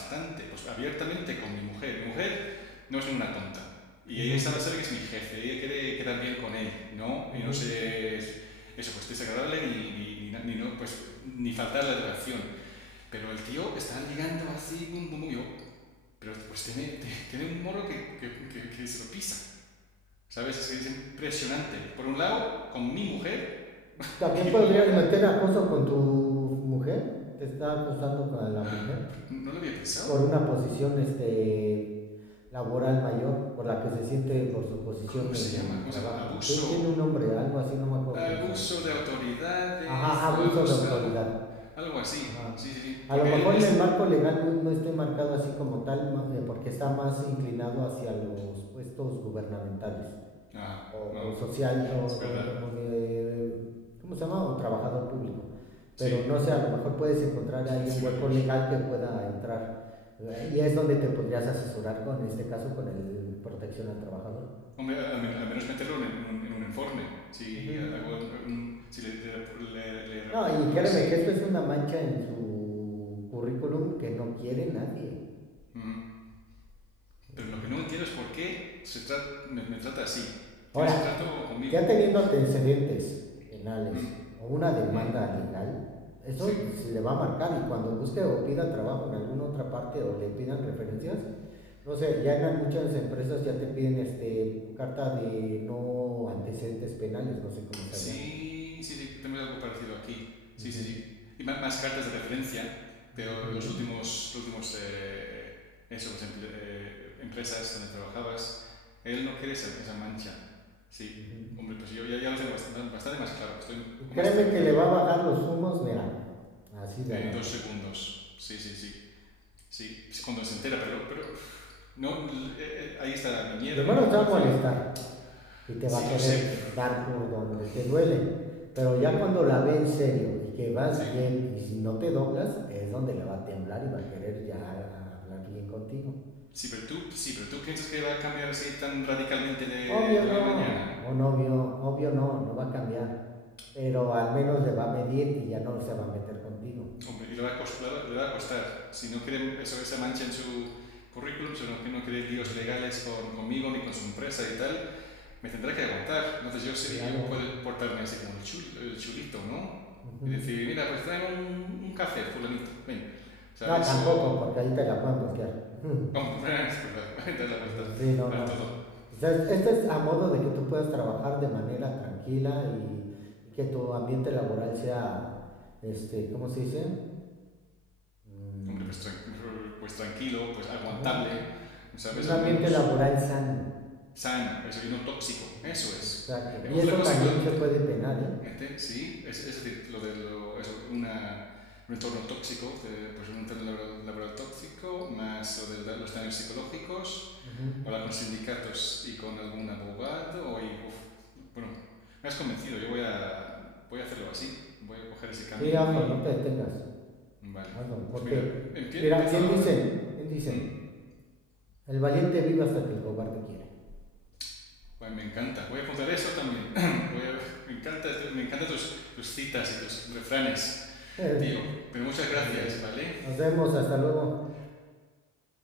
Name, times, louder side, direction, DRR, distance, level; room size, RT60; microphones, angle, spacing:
voice 1, 0.0-3.7 4.0-15.5 16.2-19.4 20.3-23.4 24.0-25.0 28.6-28.9 29.3-30.2 35.1-36.9 38.1-41.1 41.8-43.7 50.5-50.8 51.1-51.3 51.8-52.5 56.0-56.2 57.7-58.4 60.3-60.5 64.8-71.1 75.7-76.0 77.4-78.6 78.8-80.3 80.7-81.8 82.2-82.3 83.9-84.1 84.9-85.1 86.4-86.6 97.7-100.2 100.6-101.0 101.4-102.7 103.2-105.5 105.9-108.8 109.0-110.4 110.9-111.1 111.6-114.8 117.1-118.9 119.7-124.5 125.2-127.9 128.9-129.2 130.9-131.1 134.0-134.1 136.5-140.9 147.0-159.7 160.2-164.3 166.1-169.2 178.6-182.8 184.1-187.4 188.4-201.0 201.4-201.8 202.0-204.5 204.8-206.1 207.4-207.8 208.2-209.7 210.5-210.6 214.4-214.6 215.0-221.7 221.9-223.4 224.6-224.7, left 3 dB, 25° left, -1 dB, 0.4 m, -35 dB
voice 2, 4.1-4.4 7.3-7.6 24.2-27.1 27.4-29.0 30.1-31.9 32.5-38.6 39.9-41.2 42.3-42.5 43.1-50.0 50.9-53.6 54.0-55.3 56.0-59.6 60.2-64.4 67.5-67.9 70.3-75.1 77.4-77.7 80.7-81.0 81.7-83.2 83.5-84.1 84.4-85.8 86.2-91.2 91.8-94.5 94.8-98.1 100.6-100.9 103.1-103.8 111.2-111.5 114.1-116.1 116.7-117.3 123.7-124.8 125.7-128.2 128.8-136.1 139.9-140.7 141.0-143.1 143.7-146.9 152.5-152.7 156.9-157.4 160.0-160.4 163.6-166.1 167.7-168.5 169.1-173.0 173.5-175.3 175.8-177.0 178.3-178.9 180.9-181.1 182.1-183.6 186.3-188.3 197.5-197.8 205.6-206.8 207.7-208.5 209.0-209.9 210.2-210.6 211.9-213.6 221.2-221.4 222.3-222.7 223.2-224.3, equal, 5° right, -2 dB, 0.8 m, -28 dB
4.9 x 2.0 x 3.4 m, 1.5 s
supercardioid pair, 70°, 42 cm